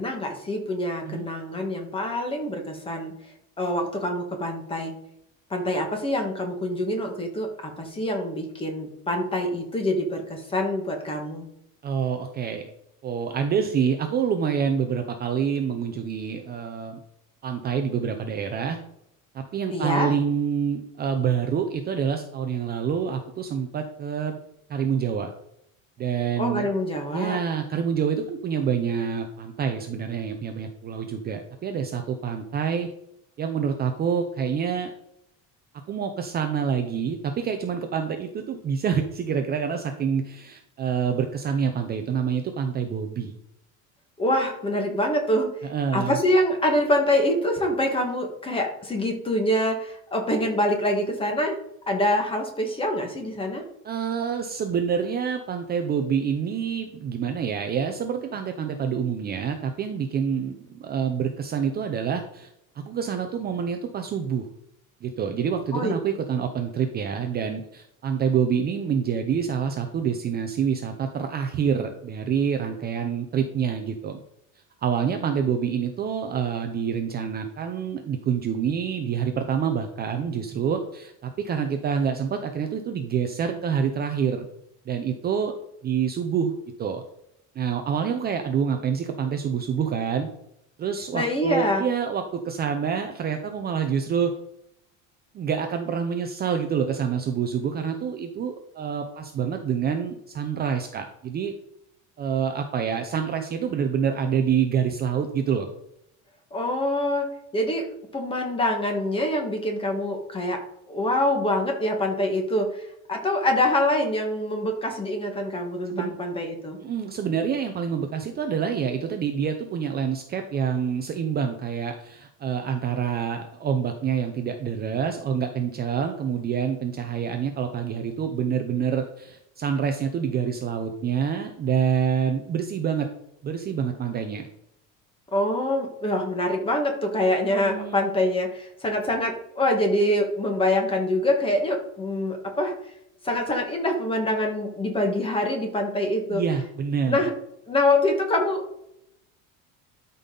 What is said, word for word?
Pernah nggak sih punya Mhm. kenangan yang paling berkesan, eee, waktu kamu ke pantai? Pantai apa sih yang kamu kunjungin waktu itu? Apa sih yang bikin pantai itu jadi berkesan buat kamu? Oh, oke. Oh, ada sih. Aku lumayan beberapa kali mengunjungi, eee, pantai di beberapa daerah, tapi yang Iya? paling, eee, baru itu adalah setahun yang lalu aku tuh sempat ke Karimun Jawa. Oh, Dan Karimun Jawa. ya, Karimun Jawa itu kan punya banyak pantai sebenarnya ya, punya banyak pulau juga. Tapi ada satu pantai yang menurut aku kayaknya aku mau ke sana lagi, tapi kayak cuman ke pantai itu tuh bisa nggak sih kira-kira karena saking, eee, berkesannya pantai itu, namanya itu Pantai Bobi. Wah, menarik banget tuh. Apa Heeh. sih yang ada di pantai itu sampai kamu kayak segitunya, eee, pengen balik lagi ke sana? Ada hal spesial nggak sih di sana? Eee, sebenarnya Pantai Bobi ini gimana ya, ya seperti pantai-pantai pada umumnya, tapi yang bikin, eee, berkesan itu adalah aku ke sana tuh momennya tuh pas subuh, gitu. Jadi waktu itu Oh, kan iya. aku ikutan open trip ya, dan Pantai Bobi ini menjadi salah satu destinasi wisata terakhir dari rangkaian trip-nya gitu. Awalnya Pantai Bobi ini tuh, eee, direncanakan dikunjungi di hari pertama bahkan justru, tapi karena kita nggak sempat akhirnya tuh itu digeser ke hari terakhir, dan itu di subuh gitu. Nah awalnya aku kayak, "Aduh ngapain sih ke pantai subuh-subuh," kan. Terus Nah, waktu iya. iya, waktu ke sana ternyata aku malah justru nggak akan pernah menyesal gitu loh ke sana subuh-subuh karena tuh itu, eee, pas banget dengan sunrise, Kak. Jadi, eee, apa ya, sunrise-nya itu bener-bener ada di garis laut gitu loh. Oh, jadi pemandangannya yang bikin kamu kayak, wow banget ya pantai itu? Atau ada hal lain yang membekas di ingatan kamu tentang Seben pantai itu? mhm, sebenarnya yang paling membekas itu adalah ya itu tadi, dia tuh punya landscape yang seimbang kayak, eee, antara ombaknya yang tidak deras, oh nggak kencang, kemudian pencahayaannya kalau pagi hari itu bener-bener sunrise-nya tuh di garis lautnya dan bersih banget bersih banget pantainya. Oh, wah menarik banget tuh kayaknya Mhm. pantainya. Sangat-sangat wah jadi membayangkan juga kayaknya, mmm, apa, sangat-sangat indah pemandangan di pagi hari di pantai itu. Iya, bener. Nah nah waktu itu kamu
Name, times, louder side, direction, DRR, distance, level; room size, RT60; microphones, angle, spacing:
voice 1, 0.0-3.1 3.6-4.9 5.5-11.4 19.7-20.1 26.4-27.4 44.2-45.5 45.9-51.6 51.9-53.6 65.7-65.9 91.1-91.8 106.5-107.2 107.5-107.9 108.1-110.6 110.9-112.8 113.1-116.8 135.3-142.7 143.2-146.4 147.1-147.3 147.7-148.8, left 1 dB, 15° left, 3 dB, 1.5 m, -25 dB
voice 2, 11.8-12.7 13.0-17.0 17.4-18.8 19.3-24.4 24.7-25.3 26.0-26.7 27.1-32.9 33.4-34.9 35.9-43.4 45.7-46.2 53.8-62.5 62.8-64.5 65.0-74.2 74.8-84.5 84.9-85.6 85.8-86.5 86.8-87.0 87.6-90.3 90.8-94.3 95.3-101.5 102.2-105.7 115.9-116.1 116.8-133.1 133.4-134.5 137.6-138.0 146.3-147.2, right 7 dB, 25° right, 6 dB, 0.6 m, -27 dB
12.5 x 5.4 x 3.9 m, 0.78 s
cardioid pair, 170°, 37 cm